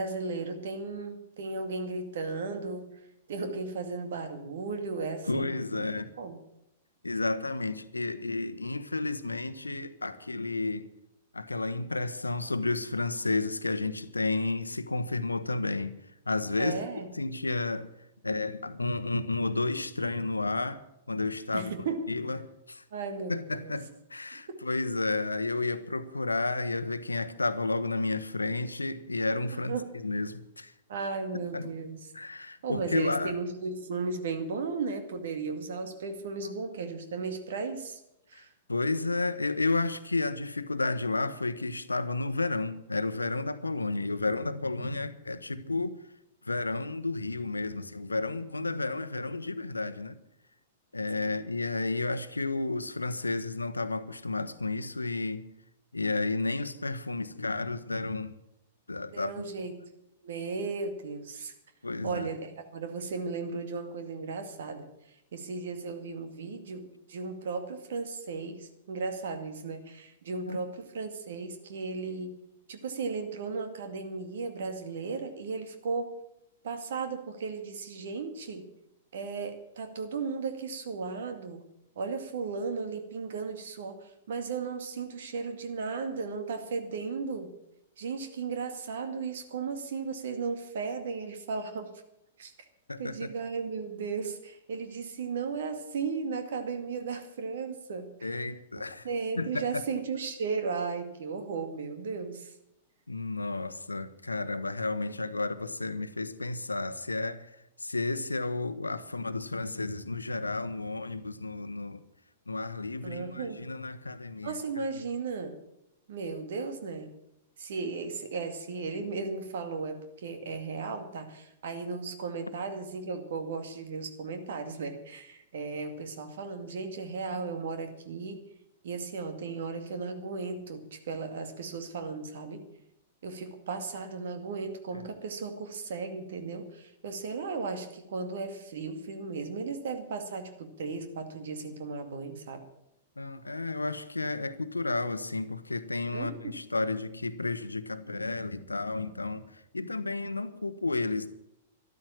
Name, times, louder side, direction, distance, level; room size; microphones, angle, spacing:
voice 1, 0.0-2.9 3.3-5.9 6.2-6.4 16.6-17.1 21.5-22.1 22.9-23.8 24.3-24.4 29.7-29.9 30.9-32.0 32.6-38.0 38.3-38.5 44.8-44.9 51.2-51.4 59.1-59.8 60.2-61.5 62.0-64.9 65.3-72.4 72.7-76.2 76.6-78.7 79.1-81.6 82.0-87.5 88.0-91.9 92.4-92.5 93.0-98.4 99.0-102.5 113.0-113.6 114.4-115.6 116.1-117.1 117.6-128.4 128.8-132.6 133.2-142.6 146.1-146.6, right 4 dB, 60° right, 2.2 m, -35 dB
voice 2, 5.3-6.1 7.0-10.9 11.3-16.0 16.3-16.8 17.1-17.9 18.2-20.8 21.1-21.7 22.1-22.8 23.3-30.7 31.5-31.7 32.1-33.3 36.4-36.5 38.3-38.4 38.7-46.0 46.4-50.2 50.9-55.5 55.9-58.3 58.9-59.6 61.8-62.3 70.5-70.6 92.9-93.3 98.2-99.1 99.4-99.8 103.1-107.5 107.8-112.0 112.5-114.8 134.9-135.0 143.2-151.3, left 3 dB, 85° left, 1.0 m, -32 dB
13.0 x 12.0 x 7.3 m
figure-of-eight pair, 105°, 0 cm